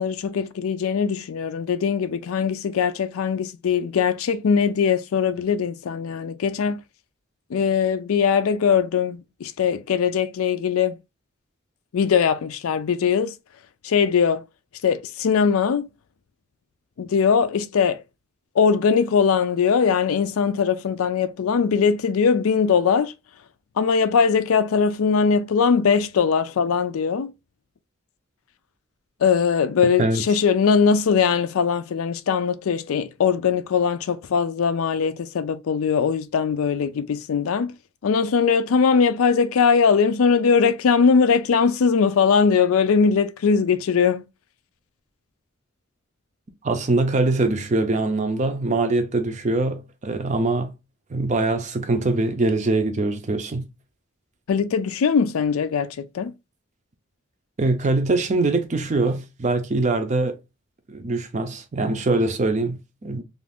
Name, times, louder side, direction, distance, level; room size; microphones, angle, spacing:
voice 1, 0.0-6.8 7.5-11.0 11.9-13.3 13.8-14.4 14.8-15.9 17.0-18.0 18.6-23.1 23.8-27.3 29.2-37.7 38.0-44.2 54.5-56.3, left 6 dB, 85° left, 0.4 m, -20 dB
voice 2, 46.6-50.7 51.1-53.7 57.6-60.4 60.9-63.2, right 2 dB, 35° right, 0.5 m, -23 dB
2.5 x 2.4 x 3.4 m
head